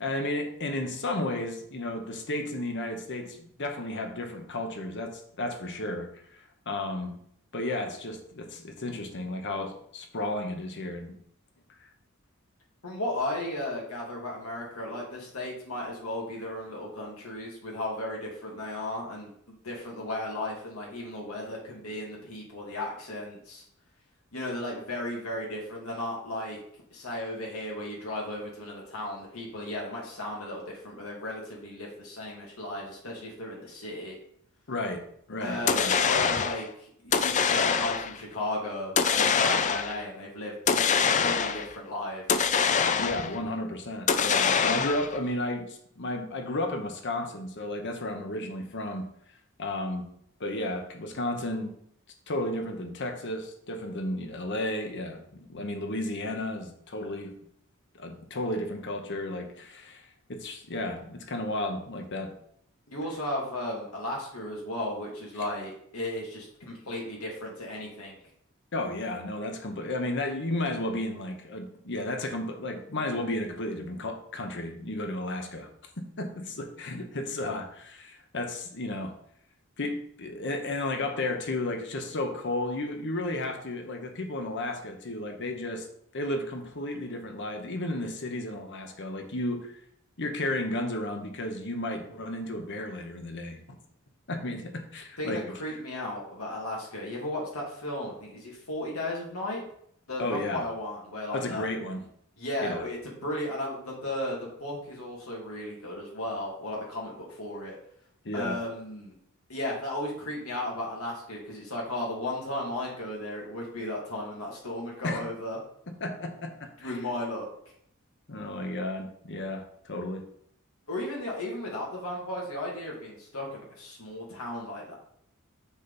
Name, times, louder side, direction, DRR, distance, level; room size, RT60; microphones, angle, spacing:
voice 1, 0.0-6.1 6.3-7.2 7.5-11.1 34.7-36.0 42.9-49.1 49.6-50.1 50.4-51.7 52.3-57.3 58.0-62.3 68.7-75.7 76.2-79.1 79.8-85.9 86.1-89.7 90.2-93.8 94.3-95.6 100.2-100.6 101.3-102.0 102.6-102.8 108.2-108.6 115.0-115.2 116.0-117.0 118.3-120.3, left 1 dB, 55° left, 4 dB, 1.1 m, -33 dB
voice 2, 12.8-23.6 24.3-26.6 26.9-34.2 35.4-42.5 62.9-68.2 95.2-99.6 100.1-101.6 102.4-107.8 108.3-109.2 109.5-115.6 116.8-117.5 120.9-125.0, left 1 dB, 85° left, -3 dB, 2.3 m, -35 dB
sound 1, 35.7-36.6 37.1-38.2 39.0-40.0 40.7-41.7 42.3-43.4 44.1-45.2, left 6 dB, 35° left, 0.5 m, -24 dB
6.1 x 5.9 x 4.1 m, 0.68 s
head